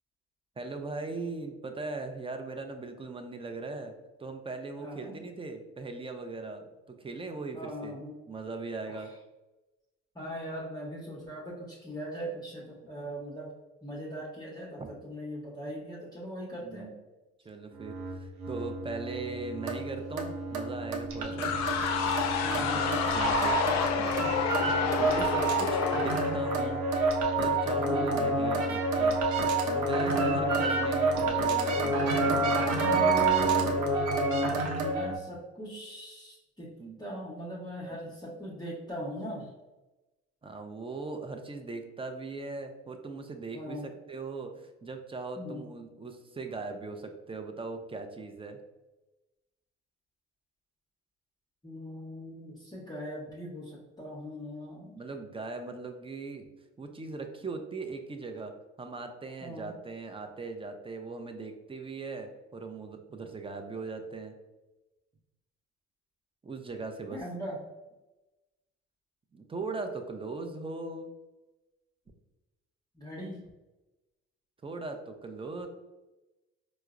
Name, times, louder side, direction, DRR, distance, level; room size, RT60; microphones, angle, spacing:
voice 1, 0.6-8.0 8.3-9.1 14.8-14.9 16.6-16.9 17.4-21.5 22.5-23.6 24.0-24.4 25.0-26.9 27.4-29.3 29.6-32.3 36.8-37.0 40.4-48.6 54.9-56.5 56.8-64.3 66.4-67.2 69.3-71.1 74.6-75.7, right 3 dB, 20° right, 5 dB, 0.5 m, -39 dB
voice 2, 4.8-5.2 7.5-8.1 8.9-9.1 10.1-13.5 13.8-16.9 21.3-21.5 22.4-23.1 24.5-25.0 27.8-28.2 30.1-30.4 34.8-36.7 37.0-39.5 43.5-43.9 45.3-45.7 51.6-55.0 59.4-59.7 67.1-67.6 72.9-73.4, equal, 15° left, -6 dB, 0.8 m, -40 dB
sound 1, 17.8-35.2, right 2 dB, 70° right, 0.7 m, -28 dB
Ignite Chuck, 21.4-27.1, left 6 dB, 60° left, 0.5 m, -29 dB
4.4 x 2.0 x 2.4 m, 1.1 s
supercardioid pair, 70°, 30 cm